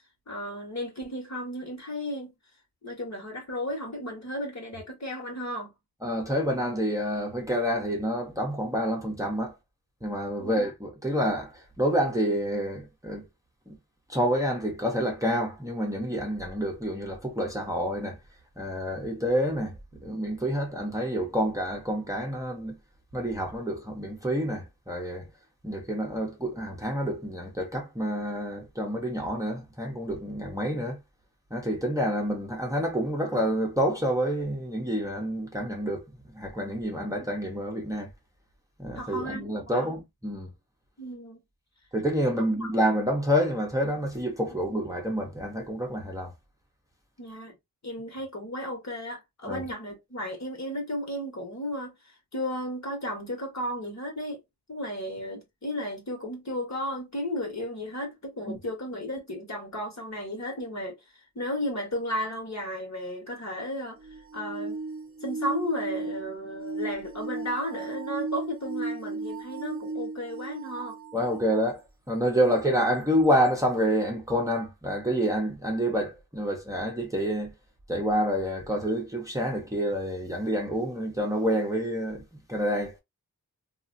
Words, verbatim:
Ờ, nên kiêng thì không, nhưng em thấy nói chung là hơi rắc rối, không biết bên thuế bên Canada có cao không anh ha? Ờ, thuế bên Anh thì ờ, với Canada thì nó đóng khoảng ba mươi lăm phần trăm á, nhưng mà về tức là đối với anh thì ờ, so với anh thì có thể là cao, nhưng mà những gì anh nhận được ví dụ như là phúc lợi xã hội này, ờ, y tế này, miễn phí hết. Anh thấy ví dụ con cả con cái nó nó đi học nó được học miễn phí này, rồi nhiều khi nó ờ, hàng tháng nó được nhận trợ cấp mà cho mấy đứa nhỏ nữa, tháng cũng được ngàn mấy nữa. Đó, thì tính ra là mình anh thấy nó cũng rất là tốt so với những gì mà anh cảm nhận được, hoặc là những gì mà anh đã trải nghiệm ở Việt Nam. Ờ, Ờ, thì anh là tốt lắm. Ừ. ừm, Thì tất nhiên là đúng mình rồi. làm mình đóng thuế, nhưng mà thuế đó nó sẽ phục vụ ngược lại cho mình, thì anh thấy cũng rất là hài lòng. Dạ, em thấy cũng quá ok á. Ở bên Ừ. Nhật này cũng vậy, em em nói chung em cũng ờ, chưa có chồng chưa có con gì hết ý. Tức là ý là chưa cũng chưa có kiếm người yêu gì hết, tức là chưa có nghĩ tới chuyện chồng con sau này gì hết, nhưng mà nếu như mà tương lai lâu dài mà có thể ờ, ờ, sinh sống và ờ, làm được ở bên đó để nó tốt cho tương lai mình thì em thấy nó cũng ok quá thôi. Quá ok đó. Rồi nói chung là khi nào em cứ qua nó xong rồi em call anh, là cái gì anh anh với bà bà xã với chị chạy qua rồi coi thử ký túc xá này kia, rồi dẫn đi ăn uống cho nó quen với Canada.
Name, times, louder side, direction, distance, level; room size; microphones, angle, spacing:
voice 1, 0.3-2.3 2.8-5.7 10.4-10.5 38.9-39.9 41.0-41.4 42.6-42.7 47.2-47.5 47.8-54.4 54.7-61.0 61.3-64.0 64.3-64.8 65.2-71.0, equal, 45° left, 1.4 m, -34 dB
voice 2, 6.0-9.6 10.0-13.3 13.7-13.8 14.1-18.2 18.6-22.8 23.1-25.3 25.6-31.0 31.5-38.1 38.8-40.5 41.9-46.3 49.5-49.6 58.5-58.6 71.1-71.8 72.1-77.5 77.9-83.0, equal, 10° right, 0.8 m, -28 dB
sound 1, 64.0-71.6 72.3-72.4 73.5-73.6, right 3 dB, 35° right, 0.5 m, -36 dB
2.7 x 2.5 x 2.5 m
wide cardioid pair, 65°, 38 cm